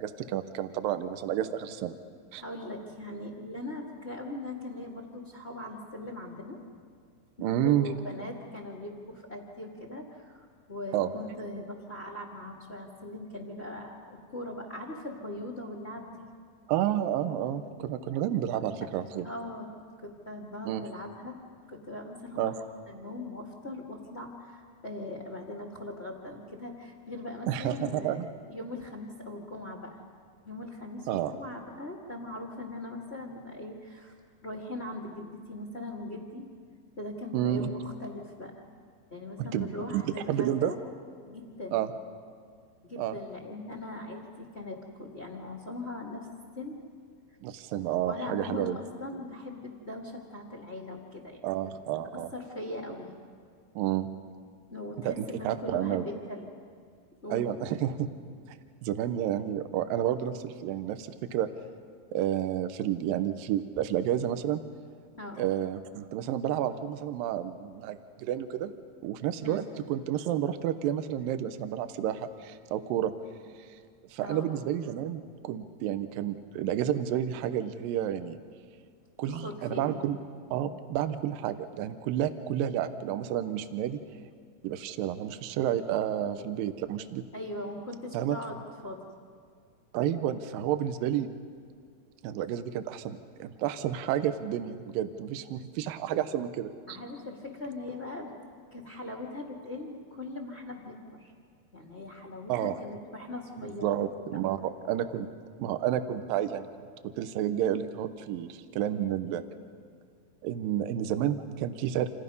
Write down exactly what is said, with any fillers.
اجازتك كانت كانت عباره عن ايه مثلا اجازه اخر السنه؟ هقول لك يعني اللي انا فاكراه قوي ان انا كان ليا برضو صحاب على السلم عندنا، امم برضو بنات كانوا بيبقوا في قدي وكده، اه وكنت بطلع العب معاهم شويه على السلم. كان بيبقى كوره بقى، عارف البيوضه واللعب دي. اه اه اه كنا كنا دايما بنلعب على فكره على طول. اه كنت بنقعد امم نلعبها. كنت بقى مثلا اه اصحى من النوم وافطر واطلع، آه بعدين ادخل اتغدى كده. غير بقى مثلا يوم الخميس او الجمعه بقى. يوم الخميس اه والجمعه بقى ده معروف ان انا مثلا ايه، رايحين عند جدتي مثلا وجدي. ده, ده كان بيبقى يوم امم مختلف بقى. يعني مثلا كنت بنروح بتحب اليوم نتغدى ده؟ جدا اه جدا، اه لان انا عيلتي كانت كل يعني معظمها نفس السن. نفس السن، اه وانا حاجه حلوه وانا جدا. اصلا بحب الدوشه بتاعت العيله وكده، يعني اه اه اه بتاثر فيا قوي. امم انت وتحس انت انت ان كل عارفه واحد انا. بيتكلم. ايوه. قول. زمان يعني انا برضو نفس الف... يعني نفس الفكره. آه في ال... يعني في ال... في الاجازه مثلا. اه. آه كنت مثلا بلعب على طول مثلا مع مع جيراني وكده. وفي نفس امم. الوقت كنت مثلا بروح ثلاث ايام مثلا نادي مثلا بلعب سباحه او كوره. فانا اه. بالنسبه لي زمان كنت يعني كان الاجازه بالنسبه لي دي حاجه اللي هي يعني كل تخرج انا بعمل فيها. كل اه بعمل كل حاجه يعني كلها كلها لعب. لو مثلا مش في النادي يبقى في الشارع، لو مش في الشارع يبقى في البيت، لو مش في البيت. ايوه، ما كنتش فاهمه. بتقعد فاضي. ايوه فهو بالنسبه لي يعني الاجازه دي كانت احسن، كانت احسن حاجه في الدنيا بجد. مفيش مفيش حاجه احسن من كده. عارف الفكره ان هي بقى كانت حلاوتها بتقل كل ما احنا بنكبر. يعني هي حلاوتها اه كانت واحنا صغيرين بالظبط. ما قوي. هو انا كنت ما هو انا كنت عايز يعني كنت كنت لسه جاي اقول لك اهو في, ال- في الكلام ان ال... ان ان زمان كان في فرق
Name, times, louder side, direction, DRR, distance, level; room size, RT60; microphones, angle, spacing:
voice 1, 0.0-1.9 2.3-2.4 7.4-7.9 10.9-11.1 16.7-19.3 20.7-20.8 22.4-22.6 27.5-28.3 31.1-31.3 37.3-37.7 39.5-40.7 41.7-41.9 43.0-43.2 47.4-48.8 51.4-52.3 53.8-54.1 55.0-56.0 57.3-58.1 58.8-61.5 62.1-64.6 65.4-68.7 69.0-69.6 69.9-73.1 74.1-78.4 79.2-80.2 80.5-84.0 84.6-87.2 88.1-88.4 89.9-91.3 92.2-97.0 102.5-102.8 103.6-105.3 105.6-106.7 107.2-109.4 110.4-112.1, right 11 dB, 70° right, 10 dB, 2.4 m, -30 dB
voice 2, 2.4-6.6 7.4-16.3 18.6-18.9 19.2-19.7 20.0-21.3 21.7-22.5 22.9-30.0 30.4-34.1 34.4-36.4 37.0-38.6 39.1-40.8 41.3-41.8 42.8-46.3 46.5-46.8 48.0-51.7 52.1-53.1 54.7-56.5 57.2-57.5 65.2-65.4 69.4-69.7 74.2-74.5 79.2-79.9 87.3-89.0 96.9-98.3 98.7-101.3 101.7-104.6, left 1 dB, 55° left, -1 dB, 0.6 m, -40 dB
29.0 x 27.5 x 5.5 m, 2.1 s
omnidirectional pair, 4.8 m